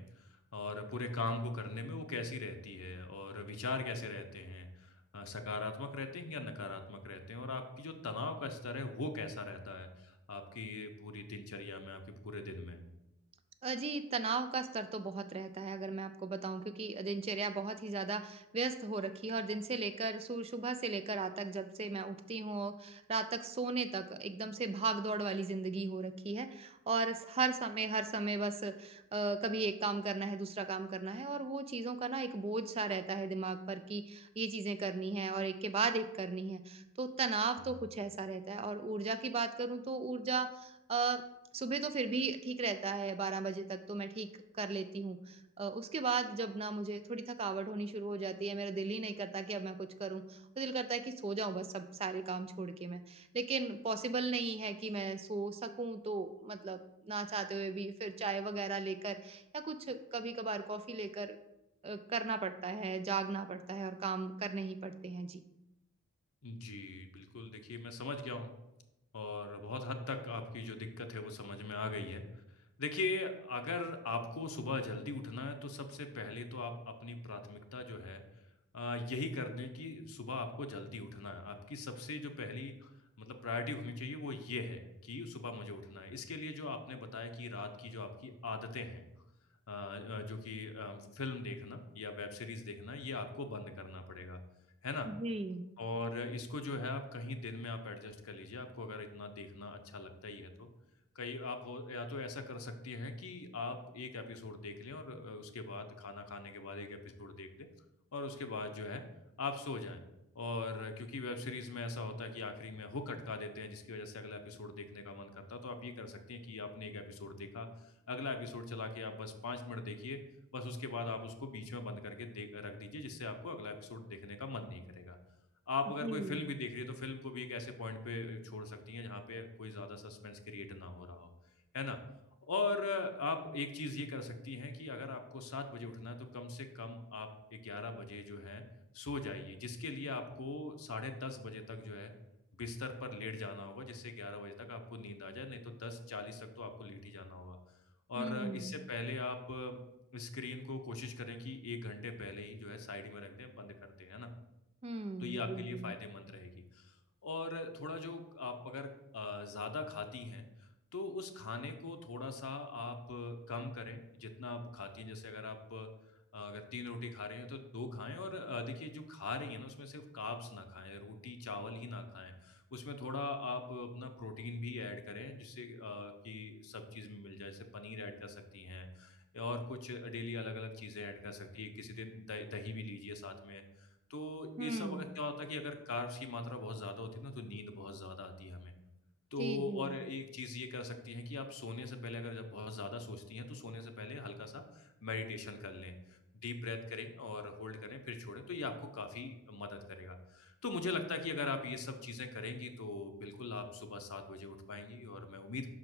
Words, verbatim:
और पूरे काम को करने में वो कैसी रहती है और विचार कैसे रहते हैं? अ, सकारात्मक रहते हैं या नकारात्मक रहते हैं? और आपकी जो तनाव का स्तर है वो कैसा रहता है आपकी पूरी दिनचर्या में, आपके पूरे दिन में? अ, जी, तनाव का स्तर तो बहुत रहता है अगर मैं आपको बताऊँ क्योंकि दिनचर्या बहुत ही ज़्यादा व्यस्त हो रखी है और दिन से लेकर सु सुबह से लेकर रात तक जब से मैं उठती हूँ, रात तक सोने तक एकदम से भाग-दौड़ वाली ज़िंदगी हो रखी है। और स हर समय हर समय बस अ, कभी एक काम करना है, दूसरा काम करना है और वो चीज़ों का ना एक बोझ-सा रहता है दिमाग पर कि ये चीज़ें करनी है और एक के बाद एक करनी है। तो तनाव तो कुछ ऐसा रहता है और ऊर्जा की बात करूँ तो ऊर्जा अ, सुबह तो फिर भी ठीक रहता है बारह बजे तक तो मैं ठीक कर लेती हूँ। अ, उसके बाद जब ना मुझे थोड़ी थकावट होनी शुरू हो जाती है, मेरा दिल ही नहीं करता कि अब मैं कुछ करूँ। तो दिल करता है कि सो जाऊँ बस सब सारे काम छोड़ के मैं। लेकिन पॉसिबल नहीं है कि मैं सो सकूँ तो मतलब ना चाहते हुए भी फिर चाय वग़ैरह लेकर या कुछ कभी-कभार कॉफ़ी लेकर अ, करना पड़ता है, जागना पड़ता है और काम करने ही पड़ते हैं। जी। जी, बिल्कुल देखिए मैं समझ गया हूँ और बहुत हद तक आपकी जो दिक्कत है वो समझ में आ गई है। देखिए, अगर आपको सुबह जल्दी उठना है तो सबसे पहले तो आप अपनी प्राथमिकता जो है अ, यही कर दें कि सुबह आपको जल्दी उठना है। आपकी सबसे जो पहली मतलब प्रायोरिटी होनी चाहिए वो ये है कि सुबह मुझे उठना है। इसके लिए जो आपने बताया कि रात की जो आपकी आदतें हैं अ अ, जो कि अ, फ़िल्म देखना या वेब सीरीज़ देखना ये आपको बंद करना पड़ेगा, है ना? जी। और इसको जो है आप कहीं दिन में आप एडजस्ट कर लीजिए, आपको अगर इतना देखना अच्छा लगता ही है तो। कई आप हो या तो ऐसा कर सकती हैं कि आप एक एपिसोड देख लें और अ, उसके बाद खाना खाने के बाद एक एपिसोड देख लें और उसके बाद जो है आप सो जाएँ। और क्योंकि वेब सीरीज़ में ऐसा होता है कि आखिरी में हुक अटका देते हैं जिसकी वज़ह से अगला एपिसोड देखने का मन करता है, तो आप ये कर सकती हैं कि आपने एक एपिसोड देखा, अगला एपिसोड चला के आप बस पाँच मिनट देखिए, बस उसके बाद आप उसको बीच में बंद करके दे रख दीजिए जिससे आपको अगला एपिसोड देखने का मन नहीं करेगा। आप अगर कोई जी। फ़िल्म भी देख रही है, तो फ़िल्म को भी एक ऐसे पॉइंट पे छोड़ सकती हैं, जहाँ पे कोई ज़्यादा सस्पेंस क्रिएट ना हो रहा हो, है ना? और आप एक चीज़ ये कर सकती हैं कि अगर आपको सात बजे उठना है, तो कम से कम आप ग्यारह बजे जो है सो जाइए, जिसके लिए आपको साढ़े दस बजे तक जो है बिस्तर पर लेट जाना होगा, जिससे ग्यारह बजे तक आपको नींद आ जाए, नहीं तो दस चालीस तक तो आपको लेट ही जाना होगा। और इससे हुँ। पहले आप स्क्रीन को कोशिश करें कि एक घंटे पहले ही जो है साइड में रख दें, बंद कर दें, है ना? तो ये हुँ, आपके लिए जी। फ़ायदेमंद रहेगी। और थोड़ा जो आप अगर अ, ज़्यादा खाती हैं, तो उस खाने को थोड़ा-सा आप कम करें, जितना आप खाती हैं। जैसे अगर आप अ, अगर तीन रोटी खा रही हैं, तो दो खाएँ और अ, देखिए जो खा रही हैं ना, उसमें सिर्फ़ कार्ब्स ना खाएँ, रोटी, चावल ही ना खाएँ। उसमें थोड़ा आप अपना प्रोटीन भी ऐड करें, जिससे अ, कि सब चीज़ में मिल जाए। जैसे पनीर ऐड कर सकती हैं और कुछ डेली अलग-अलग चीज़ें ऐड कर सकती हैं। किसी दिन द दही भी लीजिए साथ में। तो ये सब अगर हुँ। क्या होता है कि अगर कार्ब्स की मात्रा बहुत ज़्यादा होती है ना, तो नींद बहुत ज़्यादा आती है हमें। तो जी, और जी। एक चीज़ ये कर सकती हैं कि आप सोने से पहले अगर जब बहुत ज़्यादा सोचती हैं, तो सोने से पहले हल्का-सा मेडिटेशन कर लें। डीप ब्रेथ करें और होल्ड करें, फिर छोड़ें, तो ये आपको काफ़ी मदद करेगा। तो मुझे लगता है कि अगर आप ये सब चीज़ें करेंगी, तो बिल्कुल आप सुबह सात बजे उठ पाएँगी और मैं उम्मीद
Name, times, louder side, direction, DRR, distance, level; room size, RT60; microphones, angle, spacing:
voice 1, 0.0-12.8 37.6-37.7 66.4-68.5 69.1-72.2 72.8-78.2 78.7-82.9 83.2-89.1 89.7-94.4 94.8-95.1 95.8-100.7 101.2-107.7 108.1-109.0 109.4-110.0 110.3-117.7 118.1-120.2 120.5-125.2 125.7-131.3 131.7-132.0 132.4-138.6 138.9-142.1 142.5-147.6 148.1-149.8 150.1-154.3 155.2-156.9 157.2-160.4 160.9-165.9 166.3-183.6 184.1-188.7 189.3-205.7, left 3 dB, 85° left, 7 dB, 0.8 m, -41 dB
voice 2, 13.6-41.2 41.5-44.3 44.6-61.4 61.8-65.4 95.1-95.6 126.0-126.4 148.2-148.7 154.8-155.9 184.6-185.1 189.4-190.0, right 4 dB, 25° right, 10 dB, 0.4 m, -36 dB
5.9 x 5.0 x 6.1 m, 0.90 s
head